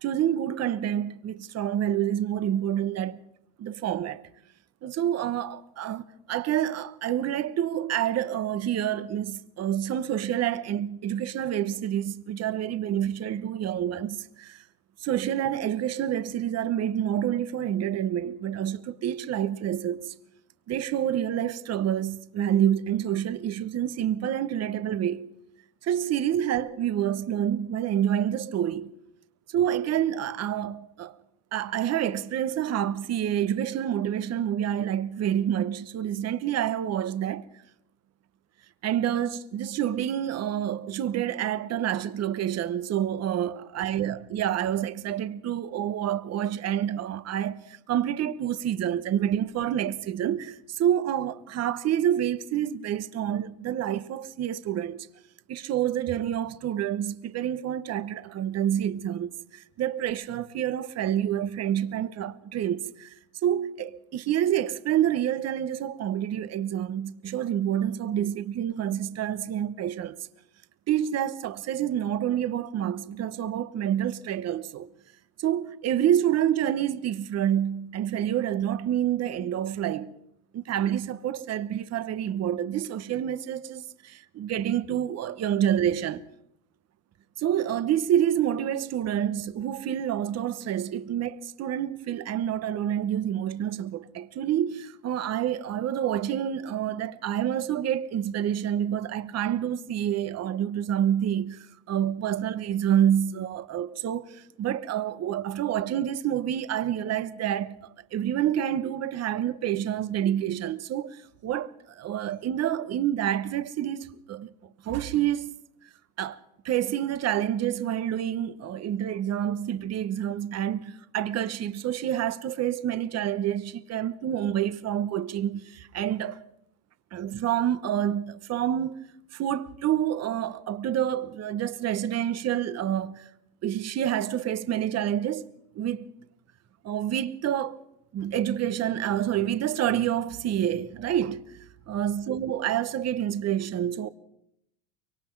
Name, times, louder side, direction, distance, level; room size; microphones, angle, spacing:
voice 1, 0.0-3.2 3.6-4.3 4.8-14.6 15.0-20.1 20.7-25.3 25.8-28.9 29.5-31.1 31.5-37.5 38.8-55.1 55.5-63.1 63.4-70.2 70.9-74.9 75.4-80.2 80.5-86.2 87.4-114.5 114.8-115.5 116.2-116.4 116.6-126.4 127.1-133.3 133.6-135.4 135.7-136.1 136.8-137.8 138.1-141.5 141.9-144.1, right 10 dB, 35° right, 1.0 m, -28 dB
24.5 x 23.0 x 4.6 m
supercardioid pair, 120°, 43 cm